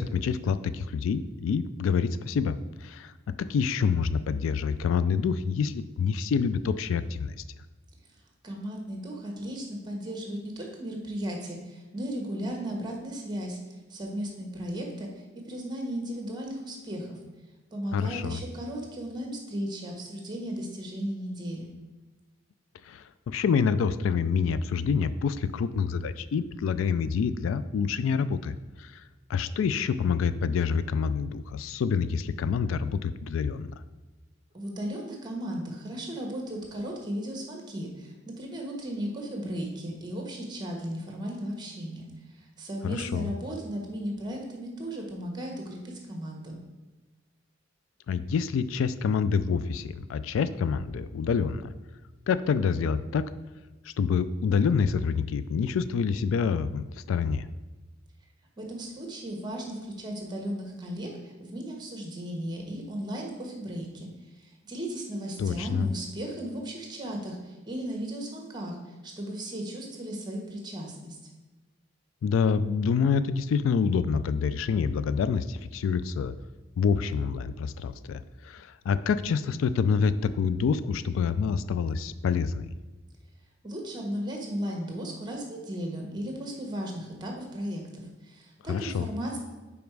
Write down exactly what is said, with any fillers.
отмечать вклад таких людей и говорить спасибо. А как еще можно поддерживать командный дух, если не все любят общие активности? Командный дух отлично поддерживает не только мероприятия, но и регулярная обратная связь, совместные проекты и признание индивидуальных успехов. Помогают Хорошо. еще короткие онлайн-встречи и обсуждение достижений недели. Вообще мы иногда устраиваем мини-обсуждения после крупных задач и предлагаем идеи для улучшения работы. А что еще помогает поддерживать командный дух, особенно если команда работает удаленно? В удаленных командах хорошо работают короткие видеозвонки, например, утренние кофе-брейки и общий чат для неформального общения. Хорошо. Совместная работа над мини-проектами тоже помогает укрепить команду. А если часть команды в офисе, а часть команды удаленно, как тогда сделать так, чтобы удаленные сотрудники не чувствовали себя в стороне? В этом случае важно включать удаленных коллег в мини-обсуждения и онлайн-кофе-брейки. Делитесь новостями и Точно. успехами в общих чатах или на видеозвонках, чтобы все чувствовали свою причастность. Да, думаю, это действительно удобно, когда решения и благодарности фиксируются в общем онлайн-пространстве. А как часто стоит обновлять такую доску, чтобы она оставалась полезной? Лучше обновлять онлайн-доску раз в неделю или после важных этапов проектов. Так Хорошо. информация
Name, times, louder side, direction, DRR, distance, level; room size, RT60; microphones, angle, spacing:
voice 1, 0.0-7.4 17.9-18.4 22.8-29.0 29.3-33.8 42.8-43.3 48.1-51.7 52.3-53.2 53.9-57.5 65.4-65.9 72.2-76.3 76.8-82.7 88.7-89.1, left 6 dB, 90° left, 14 dB, 0.3 m, -27 dB
voice 2, 8.4-13.6 13.9-17.2 17.7-21.7 34.5-42.1 42.3-46.6 58.6-64.1 64.3-71.2 83.6-89.4, equal, 20° right, 1 dB, 1.1 m, -36 dB
5.2 x 4.8 x 4.6 m, 1.2 s
head